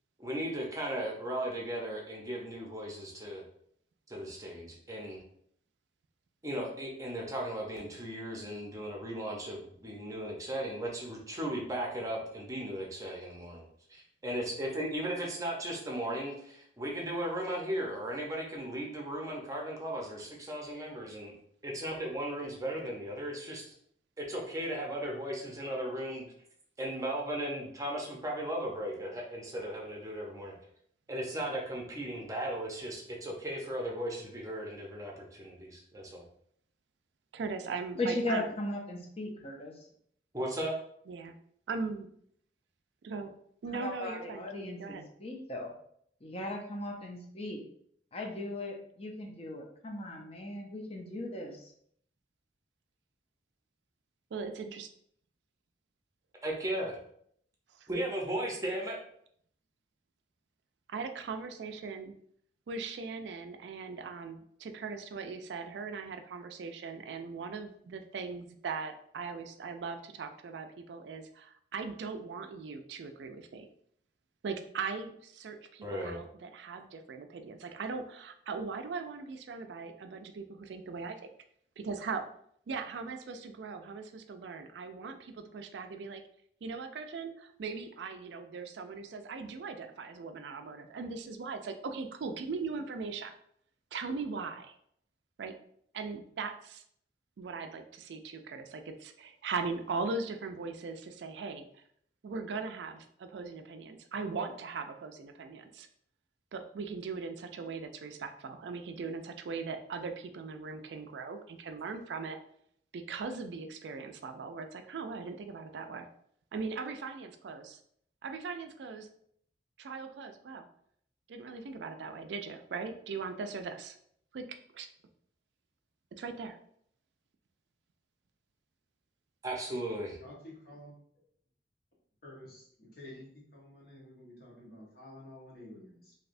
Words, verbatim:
we need to kind of rally together and give new voices to to the stage. And you know, and they're talking about being two years and doing a relaunch of being new and exciting. Let's truly back it up and be new and exciting in the morning. And it's if it, even if it's not just the morning, we can do a room on here, or anybody can lead the room on Cardinal Clubhouse. There's six thousand members, and it's not that one room's better than the other. It's just it's okay to have other voices in other rooms. And Melvin and Thomas would probably love a break instead of having to do it every morning. And it's not a competing battle. It's just, it's okay for other voices to be heard in different opportunities. That's all. Curtis, I'm... But like, you gotta come up and speak, Curtis. What's up? Yeah. I'm... No, no, no, you're talking. Go ahead. Speak, though. You gotta come up and speak. I do it. You can do it. Come on, man. We can do this. Well, it's interesting. Heck yeah. We have a voice, damn it. I had a conversation with Shannon, and um, to Curtis, to what you said, her and I had a conversation, and one of the things that I always, I love to talk to about people is, I don't want you to agree with me. Like, I search people right. out that have different opinions. Like, I don't, why do I want to be surrounded by a bunch of people who think the way I think? Because how, yeah, how am I supposed to grow? How am I supposed to learn? I want people to push back and be like, you know what, Gretchen? Maybe I, you know, there's someone who says, I do identify as a woman on automotive, and this is why. It's like, okay, cool, give me new information. Tell me why, right? And that's what I'd like to see too, Curtis. Like, it's having all those different voices to say, hey, we're gonna have opposing opinions. I want to have opposing opinions, but we can do it in such a way that's respectful, and we can do it in such a way that other people in the room can grow and can learn from it because of the experience level, where it's like, oh, I didn't think about it that way. I mean, every finance close, every finance close, trial close. Wow, didn't really think about it that way, did you, right? Do you want this or this? Like, it's right there. Absolutely. I'll keep calling Curtis and Katie, keep calling my name. We're going to be talking about Tylenol and aliens.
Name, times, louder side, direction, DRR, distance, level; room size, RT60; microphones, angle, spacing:
voice 1, 0.2-3.4 4.1-5.2 6.4-21.3 21.6-23.6 24.2-26.3 26.8-30.5 31.1-36.2 40.3-40.8 56.4-57.0 57.9-59.0 75.8-76.2 129.4-130.2, right 1 dB, 20° right, -1 dB, 0.6 m, -36 dB
voice 2, 37.3-38.5 41.1-41.4 41.7-42.1 43.0-43.3 43.6-45.0 54.3-54.9 57.8-57.9 60.9-62.1 62.7-73.7 74.4-81.3 81.8-82.2 82.7-86.2 86.6-93.3 93.9-94.7 95.4-95.5 95.9-96.8 97.4-101.8 102.2-105.9 106.5-112.4 112.9-116.1 116.5-117.8 118.2-119.1 119.8-120.6 121.3-124.0 124.3-124.5 124.7-124.9 126.2-126.6, right 4 dB, 80° right, 7 dB, 0.4 m, -39 dB
voice 3, 38.0-39.9 43.7-45.7 46.2-47.6 48.1-51.7, left 1 dB, 35° left, 1 dB, 0.5 m, -37 dB
voice 4, 130.2-130.9 132.2-136.1, left 1 dB, 60° left, -4 dB, 1.1 m, -51 dB
3.2 x 2.7 x 2.5 m, 0.66 s
head